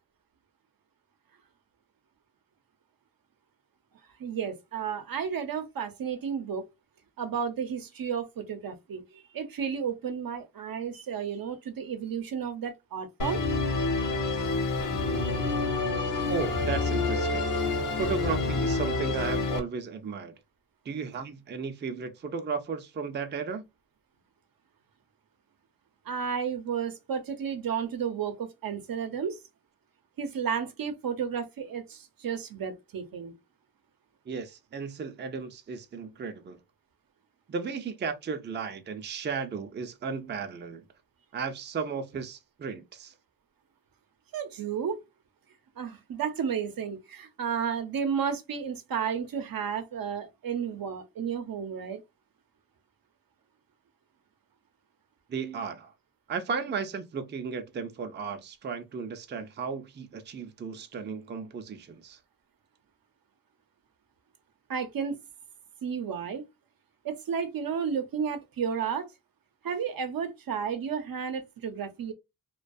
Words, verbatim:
Yes, uh, I read a fascinating book about the history of photography. It really opened my eyes, uh, you know, to the evolution of that art form. Oh, that's interesting. Photography is something I have always admired. Do you have any favorite photographers from that era? I was particularly drawn to the work of Ansel Adams. His landscape photography is just breathtaking. Yes, Ansel Adams is incredible. The way he captured light and shadow is unparalleled. I have some of his prints. You do? Ah, that's amazing. Uh, they must be inspiring to have uh, in wa- in your home, right? They are. I find myself looking at them for hours, trying to understand how he achieved those stunning compositions. I can see why. It's like, you know, looking at pure art. Have you ever tried your hand at photography?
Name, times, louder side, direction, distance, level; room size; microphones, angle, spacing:
voice 1, 4.2-6.7 7.2-13.4 26.1-29.4 30.2-33.3 44.3-45.0 45.8-52.0 64.7-65.2 65.8-66.4 67.0-69.1 69.6-72.1, right 7 dB, 80° right, 0.6 m, -32 dB
Musical instrument, 13.2-19.6, left 3 dB, 65° left, 0.7 m, -28 dB
voice 2, 16.3-17.5 18.0-20.3 20.9-23.7 34.3-36.6 37.5-40.8 41.3-43.1 55.3-55.9 56.3-62.2, right 5 dB, 30° right, 0.4 m, -35 dB
2.3 x 2.2 x 2.5 m
wide cardioid pair, 115°, 35 cm